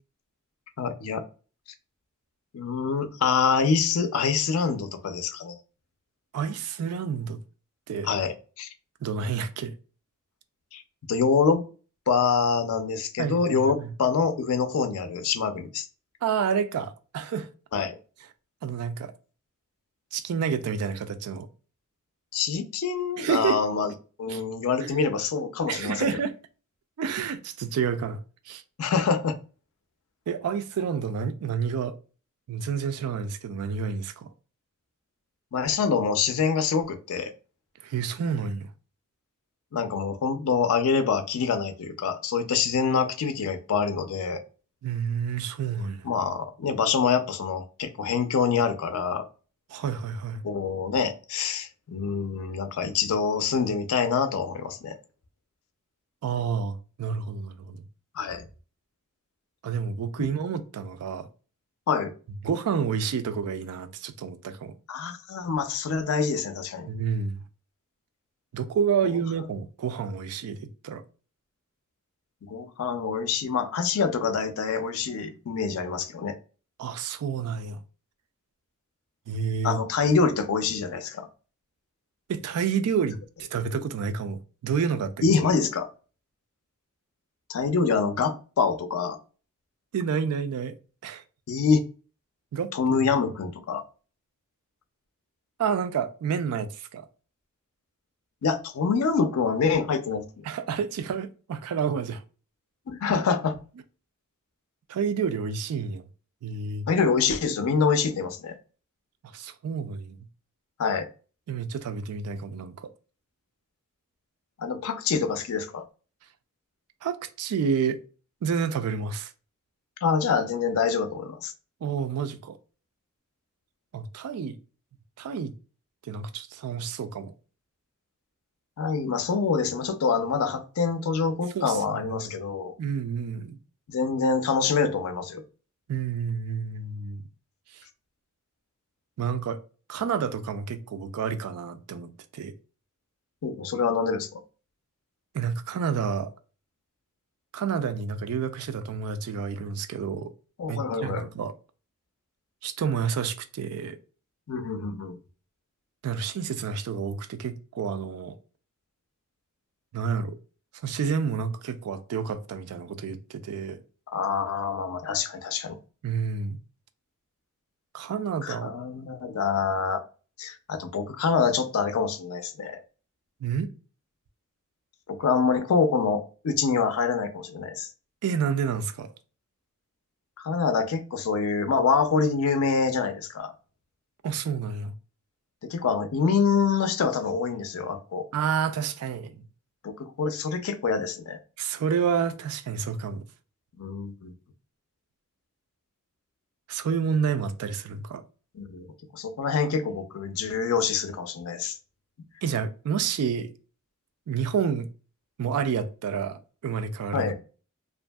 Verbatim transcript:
あ、いや、うーん、アイス、アイスランドとかですかね。アイスランドってはい。どの辺やっけ？とヨーロッパなんですけど、はいはいヨーロッはいはい。パの上の方にある島国です。ああ、あれか。はい。あのなんか、チキンナゲットみたいな形の。チキン、あー、まあ、うん、言われてみればそうかもしれませんね。ちょっと違うかな。え、アイスランド何、何が、全然知らないんですけど何がいいんですか？まあアイスランドも自然がすごくって、え、そうなんや。なんかもう本当あげればキリがないというか、そういった自然のアクティビティがいっぱいあるので、うーん、そうなんや。まあね、場所もやっぱその結構辺境にあるから、はいはいはい。こうね、うーん、なんか一度住んでみたいなとは思いますね。ああ、なるほどなるほど。はい。あ、でも僕今思ったのが、はい。ご飯美味しいとこがいいなってちょっと思ったかも。ああ、まあそれは大事ですね、確かに。うん。どこが有名かも。ご飯美味しいで言ったら。ご飯美味しい。まあアジアとか大体美味しいイメージありますけどね。あ、そうなんや。あの、ええタイ料理とか美味しいじゃないですか。え、タイ料理って食べたことないかも。どういうのがあったっえー、け？マジですか？タイ料理はあの、ガッパオとか、え、ないないない。えー、ガッパ。トムヤムクンとか。あ、なんか、麺のやつですか？いや、トムヤムクンは麺入ってないですね。あれ違う。わからんわ、じゃあ。タイ料理美味しいんや。ええタイ料理美味しいですよ。みんな美味しいって言いますね。あ、そうなんや。はい。え、めっちゃ食べてみたいかも、なんか。あの、パクチーとか好きですか？パクチー、全然食べれます。あ、じゃあ全然大丈夫だと思います。ああ、マジか。あ、タイ、タイってなんかちょっと楽しそうかも。はい。まあそうですね。まあちょっとあの、まだ発展途上国そうっ感はありますすよね。けど、うんうん。全然楽しめると思いますよ。うんうんうんうん。まあなんか、カナダとかも結構僕ありかなって思ってて。おそれはなんでですか？え、なんかカナダ、カナダになんか留学してた友達がいるんですけど、お、めっちゃはいはいはい。なんか、人も優しくて、うんうんうんうん。なんか親切な人が多くて結構あの、なんやろ、その自然もなんか結構あってよかったみたいなこと言ってて、ああ、まあまあ確かに確かに。うん。カナダ、カんナダ、あと僕カナダちょっとあれかもしれないですね。僕はあんまり候補のうちには入らないかもしれないです。え、なんでなんすか？カナダ結構そういう、まあワーホリで有名じゃないですか。あ、そうなんや。で、結構あの移民の人が多分多いんですよ、あっこ。ああ、確かに。僕、これ、それ結構嫌ですね。それは確かにそうかも。うん、そういう問題もあったりするんか。うん、結構そこら辺結構僕重要視するかもしれないです。え、じゃあ、もし、日本もありやったら生まれ変わるの？はい。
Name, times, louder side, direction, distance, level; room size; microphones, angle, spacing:
voice 1, 0.8-1.2 2.5-5.6 8.0-8.7 10.7-10.8 11.1-11.6 12.1-15.9 17.7-18.0 22.3-23.9 24.2-26.1 28.8-29.4 35.5-37.3 39.7-44.4 46.0-49.3 50.4-55.0 58.2-58.5 61.9-62.1 64.9-66.9 72.5-76.3 79.6-81.3 85.2-85.9 87.5-89.2 91.5-91.8 92.7-93.8 98.4-100.5 102.9-103.6 106.9-108.5 110.8-111.1 114.6-115.8 120.0-121.5 128.8-132.7 133.9-135.4 143.4-144.4 150.6-151.3 154.5-155.2 164.1-165.8 168.4-170.0 170.4-172.8 175.1-177.9 180.4-183.5 185.6-188.2 189.8-191.4 193.8-194.3 198.5-198.9 199.1-201.8 207.1-207.4, left 5 dB, 70° left, 0.4 m, -26 dB
voice 2, 6.3-7.4 7.9-8.1 9.0-9.7 13.2-13.9 16.2-17.5 18.6-19.1 20.1-21.5 23.2-23.6 24.3-24.4 24.8-24.9 25.7-26.3 27.0-28.6 30.3-31.9 32.5-34.3 37.8-38.7 44.8-46.1 49.7-50.4 56.2-57.8 59.6-61.3 62.4-64.7 66.9-67.4 68.5-71.0 76.8-77.8 79.3-79.8 82.3-83.2 83.5-85.2 89.9-90.8 91.0-91.2 92.5-93.1 95.6-97.1 100.4-102.2 104.9-106.0 106.4-106.9 109.3-110.2 111.5-112.9 117.0-118.0 118.4-119.3 121.8-122.6 123.9-124.6 125.2-125.5 126.0-127.3 131.5-132.3 132.8-133.6 135.9-137.2 137.7-137.8 139.2-139.6 139.9-142.5 145.3-146.3 147.5-150.3 150.7-151.5 152.6-154.0 156.0-158.4 159.9-160.4 160.8-163.8 166.0-166.6 167.9-168.7 173.4-173.7 178.2-179.1 184.2-184.9 188.3-189.4 191.6-193.2 196.7-198.2 202.4-203.5 204.3-204.9 205.4-207.3, right 6 dB, 85° right, 0.3 m, -29 dB
2.6 x 2.5 x 2.2 m
head